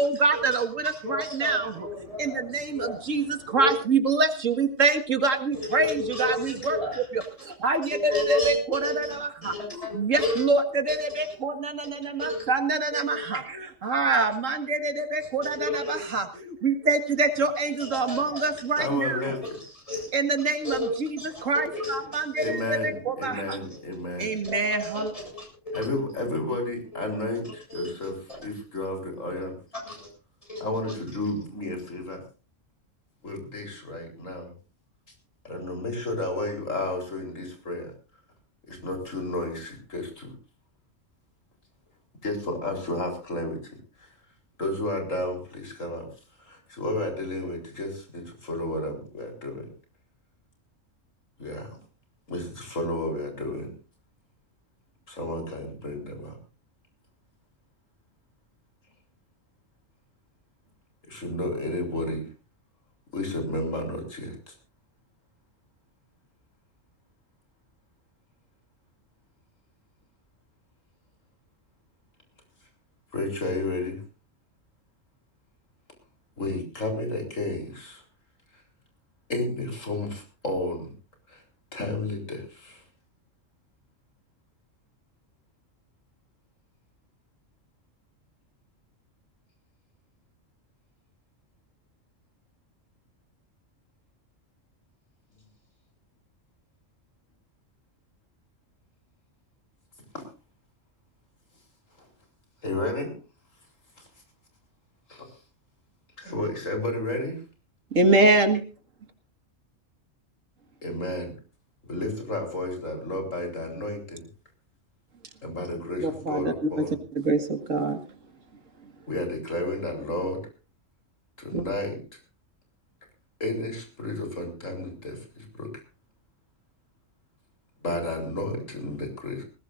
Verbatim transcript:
oh God, that are with us right now. In the name of Jesus Christ, we bless you. We thank you, God. We praise you, God. We worship you. Yes, Lord. Ah, we thank you that your angels are among us right now. In the name of Jesus Christ. Amen. Amen. Amen. Amen. Every, everybody anoint yourself if you have the oil. I want you to do me a favor with this right now. And make sure that when you are also in this prayer, it's not too noisy, just to just for us to have clarity. Those who are down, please come out. So what we are dealing with, you just need to follow what we are doing. Yeah, we need to follow what we are doing. Someone can bring them up. If you know anybody who is a member not yet, Rachel, are you ready? We come in against any form of untimely death. Are you ready? Is everybody ready? Amen. Amen. We lift up our voice that, Lord, by the anointing and by the grace Lord, of Father, God, Lord, the grace of God, we are declaring that, Lord, tonight, any spirit of untimely death is broken by the anointing and the grace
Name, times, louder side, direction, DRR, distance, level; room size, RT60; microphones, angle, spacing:
voice 1, 0.0-1.9 2.2-6.8 7.4-19.4 20.1-21.1 21.4-23.6 24.2-25.1 107.9-108.6 116.0-116.8 117.2-118.0 121.5-121.6, right 3 dB, 80° right, 7 dB, 2.3 m, -25 dB
voice 2, 0.8-3.8 5.5-7.1 7.8-10.5 10.9-11.0 12.2-12.5 12.9-13.3 15.4-16.0 17.8-18.5 19.4-20.1 20.6-22.5 23.6-23.8 24.4-26.1 26.9-27.2 27.4-28.4 29.7-30.1 30.4-30.9, left 1 dB, 25° left, 1 dB, 7.6 m, -33 dB
voice 3, 18.8-19.4 22.4-24.3 25.7-28.1 28.4-29.5 30.6-32.2 33.2-34.5 35.4-37.9 38.7-40.3 42.2-43.6 44.0-44.1 44.6-46.1 46.4-49.7 51.4-51.8 52.3-53.7 55.1-56.4 61.1-62.3 63.1-64.5 73.1-74.0 76.4-78.0 79.3-80.9 81.3-81.4 81.7-82.8 100.1-100.3 102.0-102.1 102.6-103.1 104.0-104.1 105.1-105.3 106.2-107.4 110.8-111.3 111.9-114.2 115.4-117.0 119.1-120.4 121.4-122.0 123.4-125.7 127.8-129.4, left 2 dB, 85° left, 3 dB, 4.5 m, -32 dB
20.0 x 19.5 x 2.6 m, 0.34 s
omnidirectional pair, 1.3 m